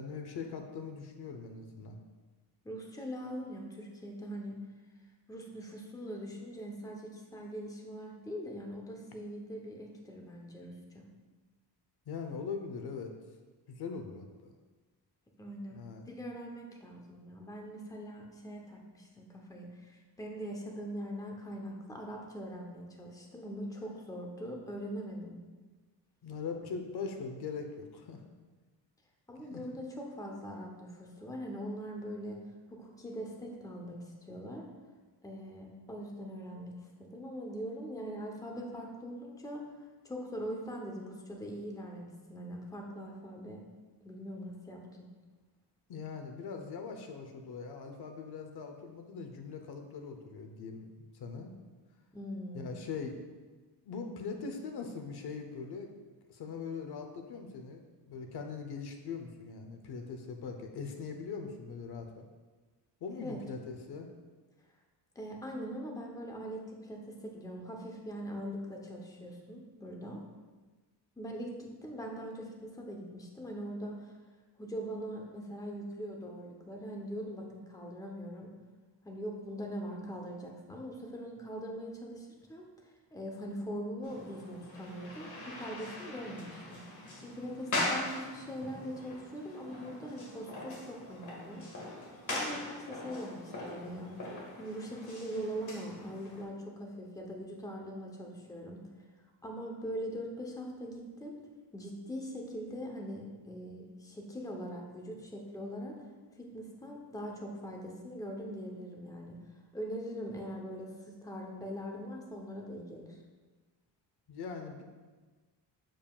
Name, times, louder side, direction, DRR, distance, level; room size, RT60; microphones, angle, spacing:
voice 1, 0.0-2.0 12.1-13.1 13.7-14.5 15.7-16.0 26.2-28.2 29.5-29.6 45.9-51.6 52.5-53.2 53.8-55.9 56.3-62.3 63.0-64.1 114.3-114.8, left 5 dB, 65° left, 4 dB, 0.8 m, -41 dB
voice 2, 2.6-4.6 5.3-11.1 15.4-15.8 16.1-25.4 29.3-32.4 32.7-34.7 35.2-39.7 40.0-43.6 44.0-45.1 52.1-52.8 63.2-63.4 65.1-70.2 71.2-74.1 74.6-78.5 79.0-82.7 83.1-91.7 92.3-94.1 94.6-98.8 99.4-101.4 101.7-106.0 106.4-109.4 109.7-113.2, equal, 10° left, 0 dB, 0.8 m, -42 dB
sound 1, 84.0-96.4, left 1 dB, 45° left, 1.8 m, -41 dB
7.5 x 7.1 x 2.4 m, 1.3 s
wide cardioid pair, 150°, 42 cm